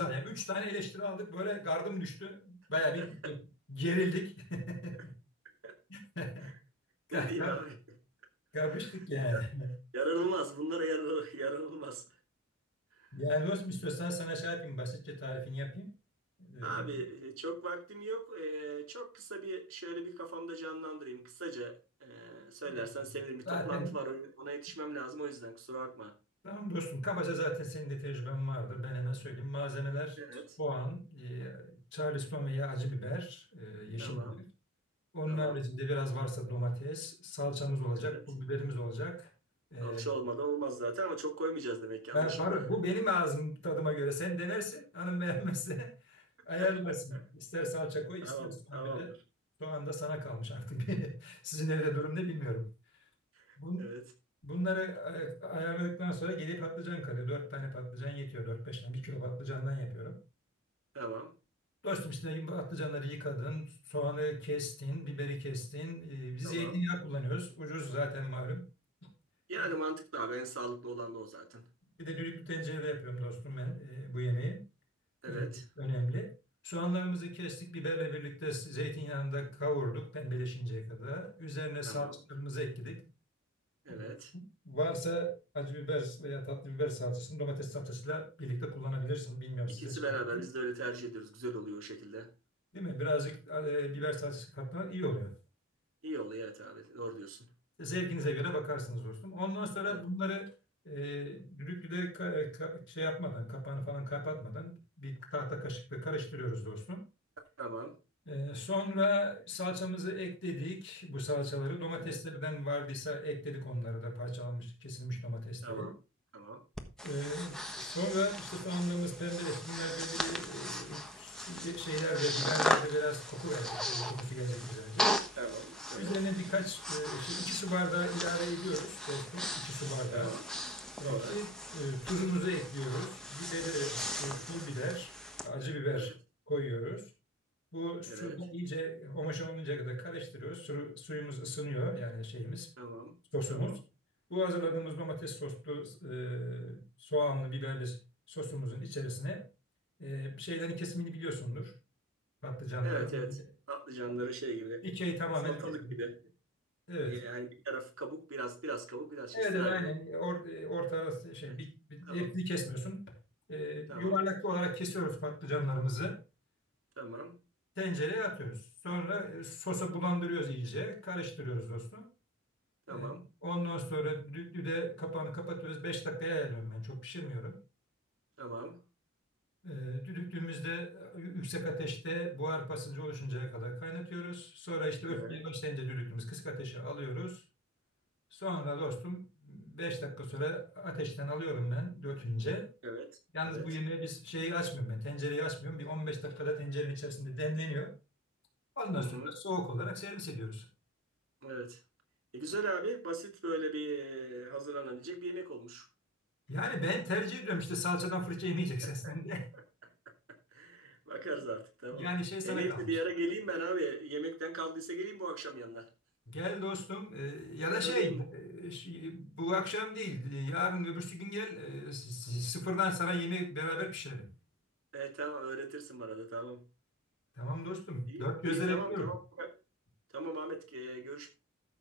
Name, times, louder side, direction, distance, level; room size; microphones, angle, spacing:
voice 1, 0.0-3.4 3.7-5.1 5.9-6.5 7.1-7.6 8.5-9.7 13.1-15.9 16.4-17.0 22.6-22.8 23.5-23.9 26.4-30.2 30.6-34.3 35.1-39.3 39.7-40.2 42.1-49.1 49.6-52.6 53.6-53.9 54.4-60.2 61.8-68.7 69.6-69.7 72.0-74.6 75.2-75.5 75.8-76.3 76.6-83.0 83.9-84.1 84.3-90.4 92.7-95.3 97.8-100.5 100.9-104.7 105.0-107.0 108.3-115.9 117.0-125.1 126.0-130.3 131.0-135.1 135.4-136.1 136.5-137.0 137.7-142.7 143.3-143.8 144.3-148.0 148.3-149.4 150.0-151.7 152.4-153.4 154.1-154.2 154.8-155.9 156.9-157.2 159.3-163.0 163.5-166.2 167.8-172.1 172.9-177.6 179.6-187.4 188.3-192.7 193.3-197.9 198.8-200.7 206.5-209.4 211.9-212.8 216.3-224.3 227.4-229.1, equal, 60° left, 3.6 m, -36 dB
voice 2, 7.1-7.7 9.3-9.4 9.9-12.0 16.6-26.1 30.2-30.6 34.0-34.4 35.3-35.6 38.1-38.2 39.8-42.5 46.6-46.7 48.2-49.1 53.5-54.0 60.9-61.3 66.4-66.8 69.5-71.6 75.2-75.6 81.8-82.2 83.9-84.3 89.8-92.3 96.0-97.5 99.9-100.0 107.6-107.9 112.0-112.2 115.6-115.9 116.3-116.6 125.4-126.1 130.1-130.4 131.0-131.4 134.3-134.4 135.9-136.1 138.1-138.4 142.8-143.1 143.5-143.8 152.8-153.4 153.7-154.8 155.4-156.2 157.0-159.9 162.0-162.3 163.9-164.2 167.0-167.4 172.9-173.2 178.4-178.8 185.1-185.4 192.8-193.1 193.4-193.6 198.9-199.3 201.4-201.8 202.3-205.8 210.5-212.1 212.4-215.9 217.8-218.2 224.9-226.6 228.1-229.5 230.1-231.3, right 2 dB, 90° right, 2.6 m, -38 dB
Breathing, 116.8-135.5, left 1 dB, 5° left, 1.2 m, -38 dB
13.5 x 6.6 x 3.7 m
head